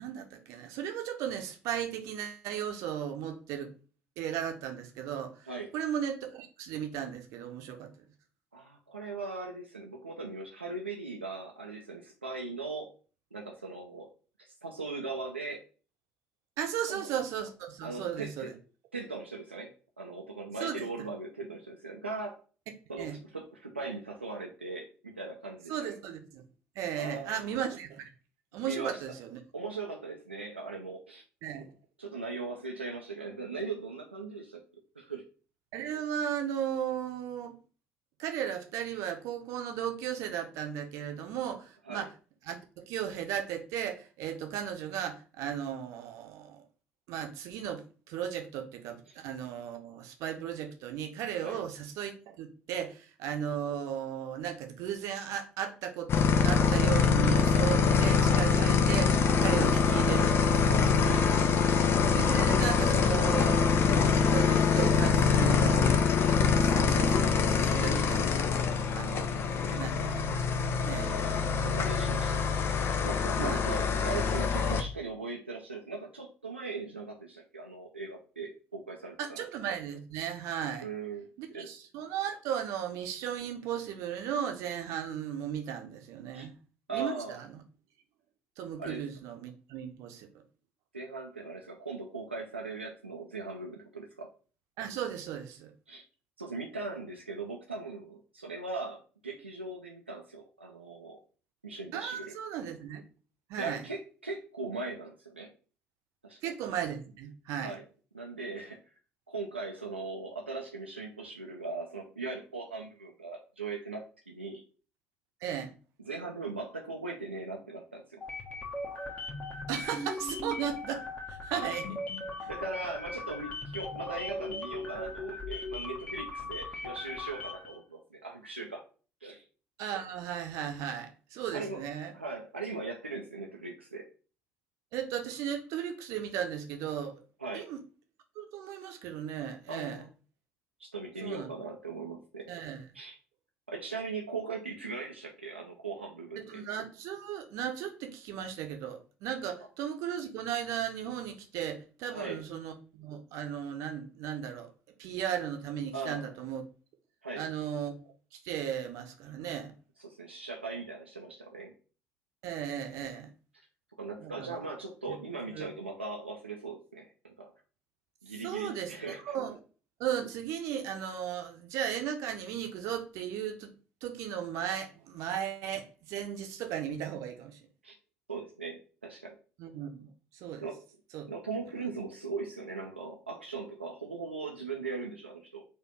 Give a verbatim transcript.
なんだったっけね。それもちょっとね、スパイ的な要素を持ってる映画だったんですけど、はい。これもネットフリックスで見たんですけど、面白かったです。あー、これはあれですよね。僕も多分見ました。ハルベリーがあれですよね。スパイの、なんかその、誘う側で、あ、そうそうそうそうそうそう、あの、そうです、テ、テ、そうです。テッドの人ですよね。あの、男のマイケル・ウォールそうです。バーグでテッドの人ですよね。が、そのス、ええ、ススパイに誘われて、みたいな感じでそうです、したよね。そうです。ええ、あ、見あましたよ、それ。あ、面白かったです見ました。よね。面白かったですね。あれも。ええ。ちょっと内容忘れちゃいましたけど、な内容どんな感じでしたっけ？あれは、あの彼ら二人は高校の同級生だったんだけれども、はい。まあ、あ時を隔てて、えっと、彼女が、あのまあ、次のプロジェクトっていうか、あのスパイプロジェクトに彼はい。を誘いたくって、あのなんか偶然あ会ったこと、あったように装って近づいて、彼を引き入れるっていう。それで、なんかその、プロジェクトを完遂させるっていう、推進力させるみたいな、あの、なんですか。ええそうなんですよ。よく確かに覚えてらっしゃるんです。なんかちょっと前にしなかったでしたっけ？あの映画って公開されてあ、たの。ちょっと前ですね。はうーい。ん。で、で、その後、あの、ミッションインポッシブルの前半も見たんですよね。見ましたあの、あトム・あ、あれ、クルーズのミッションインポッシブル。前半ってのはあれですか？今度公開されるやつの前半部分ってことですか？あ、そうです、そうです。そうですね、見たんですけど、僕多分、それは劇場で見たんですよ。あの、ミッションインポああ、ッシブル。そうなんですね。で、あれはい。け、結構前なんですよね。確か。結構前ですね。はい。はい。なんで、今回、その、新しくミッションインポッシブルが、その、いわゆる後半部分が上映ってなった時に、ええ。前半部分全く覚えてねえなってなったんですよ。そうなんだ。はい。だから、まあちょっと今日、また映画館で見ようかなと思って、まあ、ネットフリックスで予習しようかなと思ってますね。あ、復習か。ああ、はいはいはい。そうであれも、すね。はい。あれ今やってるんですよ、ネットフリックスで。えっと、私、ネットフリックスで見たんですけど、今、はい。そうと思いますけどね。ああ、ええ。ちょっと見てみようかそうなんです。なって思いますね。ええ。あれ、ちなみに公開っていつぐらいでしたっけ？あの、後半部分えっと、って。夏、夏って聞きましたけど、なんか、トム・クルーズこの間日本に来て、多分、はい。その、あの、なん、なんだろう、ピーアール のために来たんだあと思う。あ、はあい。の、来てますからね。そうですね。試写会みたいなのしてましたよね。ええ、ええ、えとか、なんえ。だかか、じゃあまあちょっら、と今見ちゃうとまた忘れそうですね。なんか、ギリギリ。そうですね。もう、うん、次に、あの、じゃあ映画館に見に行くぞっていうと時の前、前、前日とかに見た方がいいかもしれない。そうですね。確かに。うん、うん、そうででも、す。そうでもトム・クルーズもすごいですよね。なんか、アクションとかほぼほぼ自分でやるんでしょ、あの人。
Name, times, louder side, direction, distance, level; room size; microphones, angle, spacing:
voice 1, 0.0-3.7 4.2-5.5 5.7-7.9 16.6-18.5 20.6-20.8 23.0-23.2 25.7-26.4 26.8-28.1 28.5-29.4 31.4-31.6 35.7-37.5 38.2-42.1 42.4-46.6 47.1-47.8 48.1-56.1 56.4-60.8 62.1-68.5 68.9-69.2 69.7-70.4 70.8-71.2 73.4-73.7 79.2-80.9 81.4-86.5 86.9-87.5 88.6-90.3 94.8-95.7 101.9-103.0 103.5-103.8 106.4-107.7 115.4-115.7 119.7-121.0 121.4-121.9 129.8-132.1 134.9-137.2 137.5-137.8 138.4-140.0 141.2-141.5 142.5-142.8 146.4-154.7 155.0-156.6 157.4-157.9 158.3-159.7 162.4-163.3 164.2-164.6 165.5-165.7 168.4-169.5 170.0-173.7 174.0-177.6 179.6-180.1 180.4-180.6 181.1-181.2, right 9 dB, 55° right, 0.7 m, -36 dB
voice 2, 8.5-12.9 13.3-14.1 14.4-15.6 16.9-17.1 17.8-18.5 18.9-22.4 22.9-25.9 27.0-27.6 28.6-29.0 29.5-31.2 32.0-34.6 35.0-35.2 41.8-42.1 49.1-49.2 51.4-51.6 60.7-61.7 69.1-69.9 71.6-72.8 73.0-79.4 80.8-81.3 81.5-81.7 86.3-86.5 86.9-87.4 88.8-89.0 90.9-94.3 95.9-96.0 96.4-101.2 101.6-102.3 103.6-105.5 106.2-106.5 107.6-107.8 108.1-108.8 109.3-114.6 116.0-118.2 121.5-121.7 122.5-128.8 129.2-129.4 131.5-131.8 132.1-134.1 137.4-137.7 139.7-140.1 140.8-142.5 142.9-143.2 143.7-146.6 152.1-152.4 155.9-156.3 157.2-157.5 160.0-161.7 164.0-167.5 168.2-169.4 177.8-177.9 178.3-179.4 180.6-180.8 181.3-185.6, right 3 dB, 85° right, 0.4 m, -39 dB
sound 1, 56.1-74.8, left 6 dB, 40° left, 0.6 m, -25 dB
sound 2, 118.2-127.8, left 2 dB, 20° left, 1.2 m, -39 dB
4.3 x 2.6 x 4.4 m
figure-of-eight pair, 55°, 6 cm